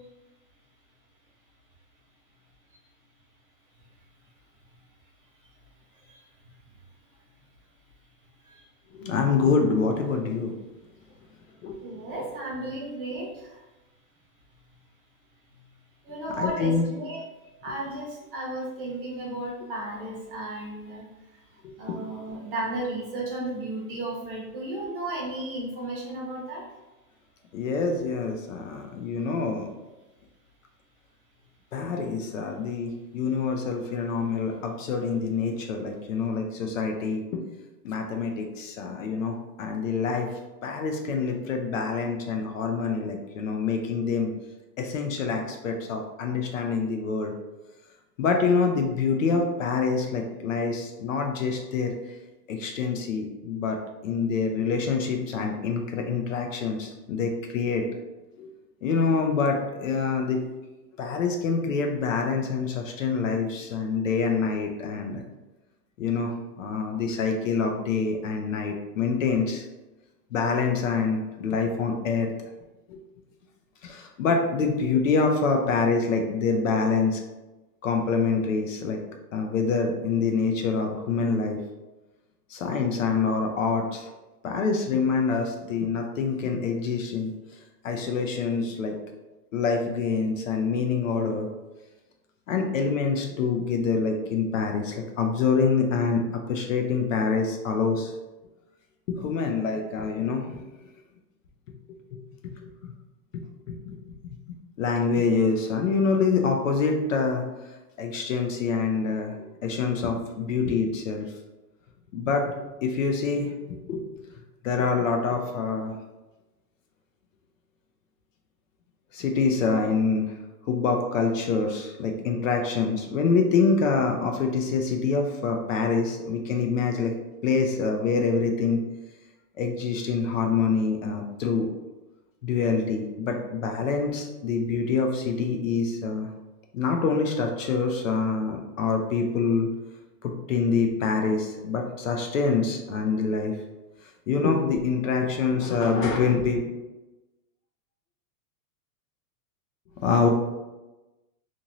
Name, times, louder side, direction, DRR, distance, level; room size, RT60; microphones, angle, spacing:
voice 1, 8.9-10.6 11.6-11.8 16.4-16.8 21.6-22.0 27.5-29.7 31.7-37.4 37.8-40.3 40.6-44.3 44.8-47.3 48.2-52.2 52.5-57.8 58.4-58.5 58.8-60.4 61.0-65.2 66.0-69.6 70.3-72.3 72.9-73.0 73.8-77.2 77.8-79.0 79.3-81.6 82.5-84.1 84.4-87.3 87.8-88.9 89.5-91.5 92.5-96.2 96.5-98.1 99.1-100.6 102.4-102.9 103.7-104.0 104.8-107.4 108.0-109.3 109.6-111.3 112.1-114.0 114.6-116.0 119.1-120.3 120.7-127.1 127.4-128.8 129.6-131.7 132.4-136.3 136.7-139.7 140.2-143.6 144.3-146.6 150.0-150.3, left 5 dB, 55° left, 3 dB, 0.5 m, -26 dB
voice 2, 11.8-13.6 16.0-17.2 17.6-21.0 21.8-26.7, right 1 dB, 35° right, -4 dB, 0.7 m, -34 dB
2.6 x 2.6 x 2.9 m, 1.1 s
supercardioid pair, 175°, 48 cm